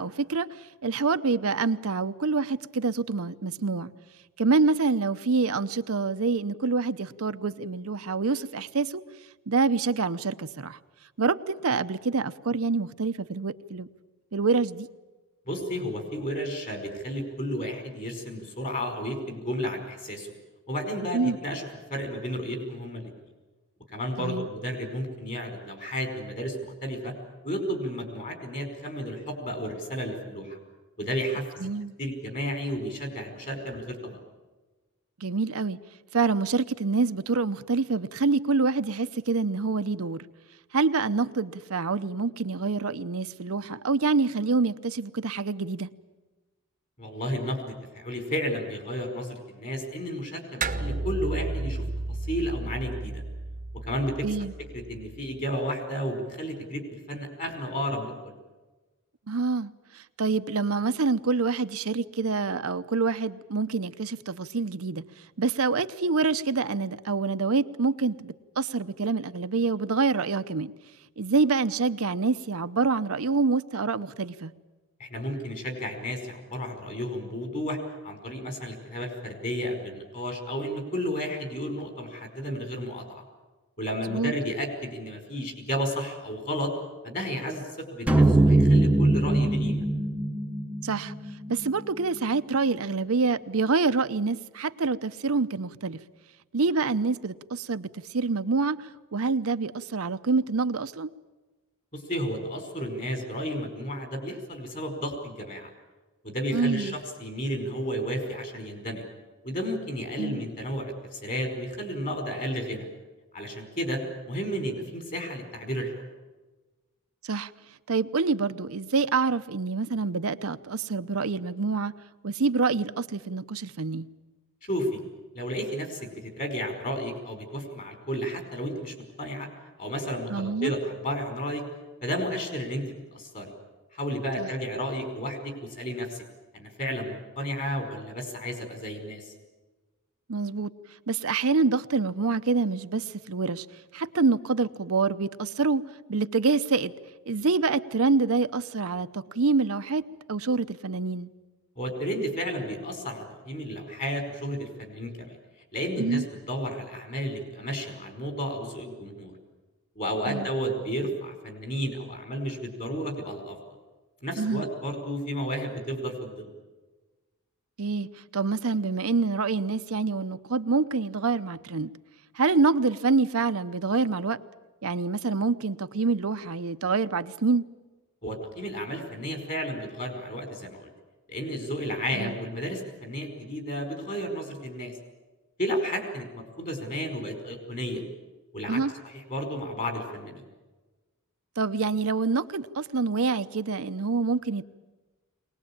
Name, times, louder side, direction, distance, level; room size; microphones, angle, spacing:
voice 1, 0.0-3.9 4.4-9.0 9.5-10.8 11.2-13.9 14.3-14.9 21.1-21.4 24.2-24.5 31.6-31.9 35.2-35.8 36.1-40.2 40.7-45.9 54.2-54.5 59.3-65.0 65.4-70.7 71.2-74.5 84.1-84.3 90.8-91.1 91.5-96.0 96.5-101.1 106.5-107.0 110.2-110.4 117.2-117.5 117.9-121.9 122.2-124.1 130.3-130.7 134.4-134.5 140.3-140.7 141.1-143.7 143.9-145.8 146.1-146.9 147.3-151.3 156.0-156.2 160.3-160.5 164.4-164.6 167.8-171.9 172.3-174.4 174.8-177.7 182.1-182.3 188.7-188.9 191.6-194.6, right 4 dB, 75° right, 0.8 m, -26 dB
voice 2, 15.4-20.3 20.7-21.6 21.9-23.1 23.9-27.1 27.4-30.6 31.0-31.7 32.0-34.2 47.0-53.2 53.9-54.3 54.7-58.3 75.0-77.8 78.0-83.2 83.8-86.7 87.0-89.8 101.9-105.7 106.2-109.0 109.4-112.9 113.3-116.0 124.6-125.0 125.3-129.5 129.8-131.6 132.0-133.5 133.9-136.2 136.5-139.3 151.7-155.4 155.7-159.3 159.9-163.6 164.2-166.5 178.2-180.9 181.3-184.9 185.6-188.0 188.5-188.8 189.3-190.4, equal, 40° left, 5.1 m, -32 dB
sound 1, 50.6-55.3, right 2 dB, 40° right, 1.0 m, -33 dB
sound 2, 88.1-92.4, right 2 dB, 5° right, 1.0 m, -23 dB
22.5 x 19.5 x 8.7 m
head